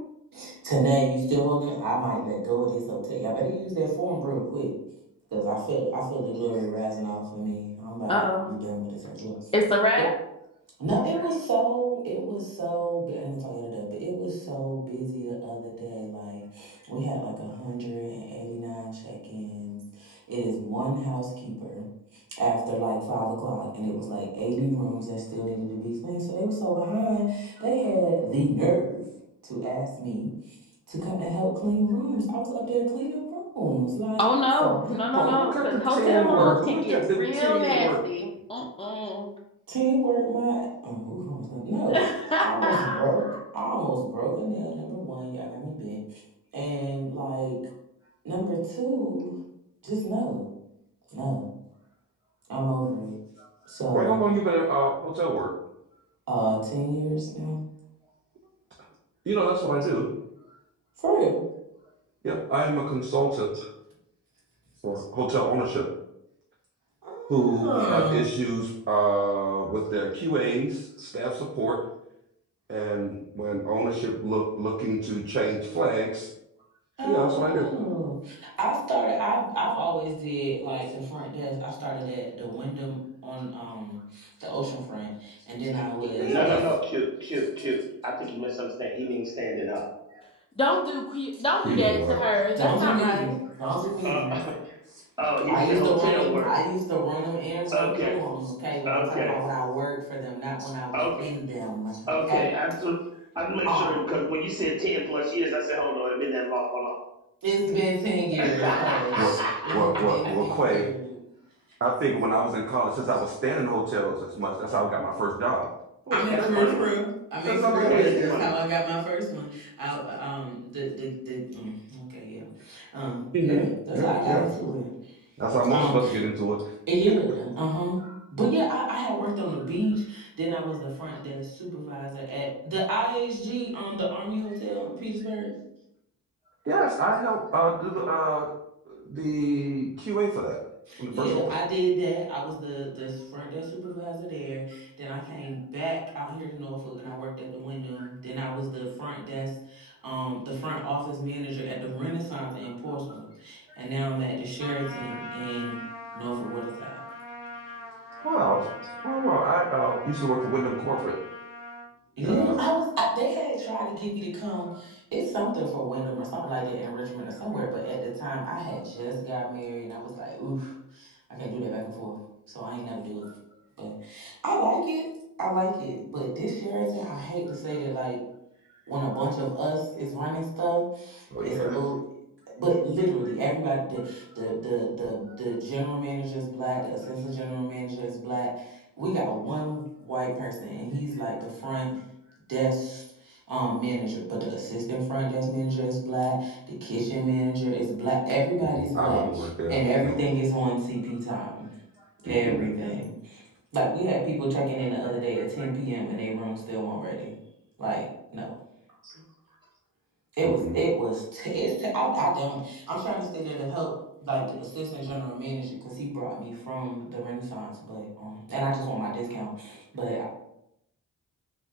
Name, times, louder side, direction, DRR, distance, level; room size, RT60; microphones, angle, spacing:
voice 1, 0.3-4.7 5.3-8.1 8.5-9.3 10.0-10.1 10.8-21.9 22.1-29.0 29.4-30.5 30.9-34.3 34.6-35.0 36.0-36.6 39.7-42.0 42.4-43.3 43.5-46.2 46.5-47.6 48.2-49.4 49.8-50.5 51.1-51.5 52.5-53.1 53.7-54.2 56.3-57.7 61.0-61.4 63.5-63.7 65.0-65.1 67.0-68.2 71.0-71.1 77.0-86.6 91.3-91.4 92.6-94.3 95.5-102.5 103.6-104.0 107.4-111.1 116.1-125.2 125.7-126.2 126.9-128.0 128.3-135.6 140.9-155.9 156.1-157.0 162.2-172.2 172.5-173.2 173.8-175.1 175.4-178.2 178.9-182.0 182.5-192.0 192.5-201.7 202.2-203.4 203.7-207.3 207.8-208.1 208.3-208.5 210.4-220.2, right 2 dB, 75° right, -4 dB, 1.2 m, -29 dB
voice 2, 8.1-8.5 9.5-10.1 34.2-39.3 41.9-43.0 43.3-43.4 90.6-93.4, left 1 dB, 15° left, -1 dB, 0.4 m, -25 dB
voice 3, 35.2-38.0 53.9-55.5 59.3-60.1 62.2-63.5 64.8-65.9 67.3-71.8 72.7-76.3 77.0-77.7 86.1-86.6 91.6-92.2 109.2-109.3 109.7-110.9 111.8-115.7 116.1-116.5 117.4-118.4 123.3-123.7 123.9-124.4 125.4-126.7 136.6-138.5 138.9-140.6 141.0-141.5 158.2-158.7 159.0-161.2 162.2-162.6 181.3-181.8 198.7-200.2 202.3-202.6 210.6-210.7, right 3 dB, 35° right, -3 dB, 0.5 m, -26 dB
voice 4, 86.2-90.2 94.0-94.5 95.2-96.5 97.7-98.2 98.8-99.4 100.9-101.3 102.1-103.0 103.3-107.0 108.3-110.3 116.3-116.8 117.8-118.5 128.0-128.1 143.8-143.9 145.4-145.5 148.0-148.1 153.7-153.8 173.2-173.3, right 1 dB, 15° right, -4 dB, 1.2 m, -28 dB
Trumpet, 154.6-161.9, left 1 dB, 70° left, 0.8 m, -41 dB
3.5 x 2.4 x 2.5 m, 0.77 s
cardioid pair, 65°, 34 cm